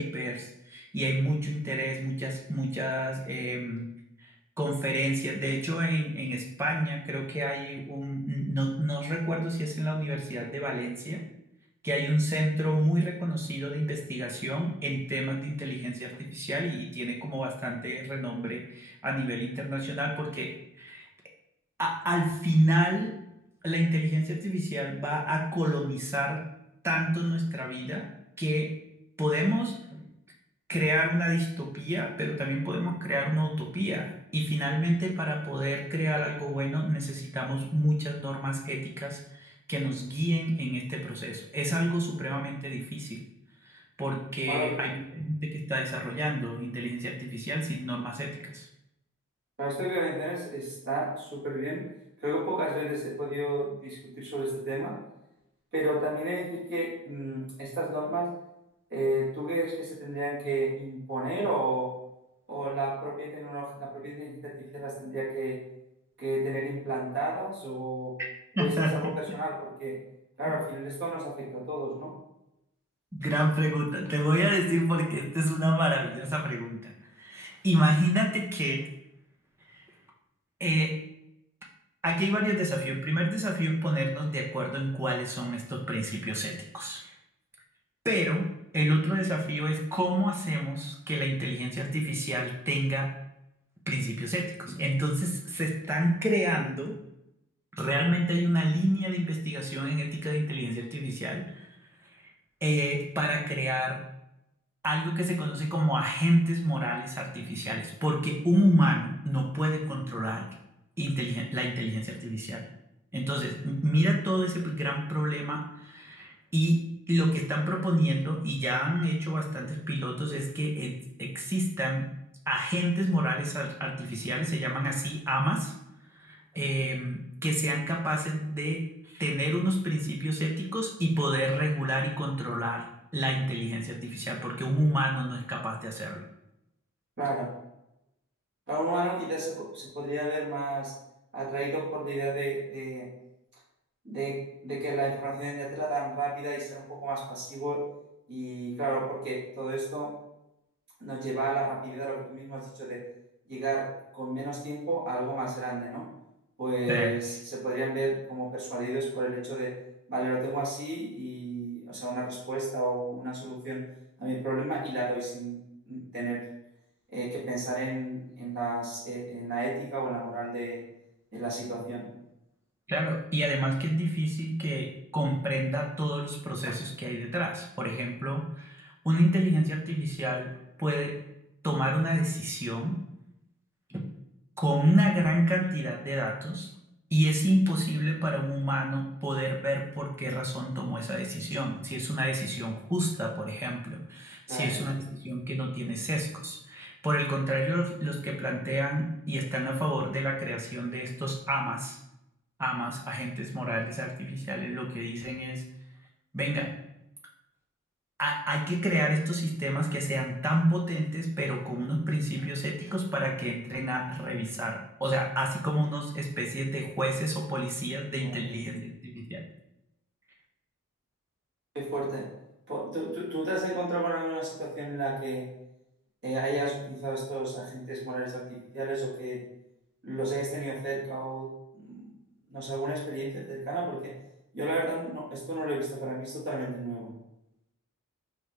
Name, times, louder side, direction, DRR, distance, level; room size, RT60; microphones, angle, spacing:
voice 1, 0.0-3.9 4.2-11.2 11.8-21.1 21.8-23.1 23.6-26.4 26.8-28.1 28.4-28.7 29.2-30.0 30.7-43.2 43.7-48.7 68.6-69.1 73.1-76.9 77.2-78.8 79.7-79.8 80.6-81.0 82.0-87.1 88.0-88.5 88.7-93.1 93.9-97.0 97.8-101.7 102.6-104.0 104.8-110.5 111.0-112.7 113.1-116.8 117.1-122.1 122.5-125.7 126.2-132.9 133.1-136.2 156.9-157.2 172.9-180.5 180.8-181.2 181.6-182.9 183.9-184.0 184.6-186.7 187.1-202.0 202.6-205.6 206.3-206.7 208.2-219.4, equal, 10° right, 1 dB, 0.6 m, -29 dB
voice 2, 44.5-44.8 49.6-51.8 52.2-54.9 55.7-58.3 58.9-61.9 62.5-65.6 66.2-68.1 68.6-70.0 70.4-72.1 137.2-137.5 138.7-140.9 141.3-143.1 144.0-147.8 148.3-150.1 151.0-153.0 153.5-153.9 154.1-156.0 156.6-159.7 160.1-163.8 164.2-165.6 165.9-166.4 167.1-170.8 171.3-172.1 194.5-194.8 218.2-218.4 221.7-222.2 222.7-225.4 226.2-229.4 230.0-231.5 231.8-232.1 232.5-234.1 234.5-237.1, right 2 dB, 50° right, -6 dB, 1.5 m, -32 dB
4.9 x 3.0 x 3.2 m, 0.85 s
head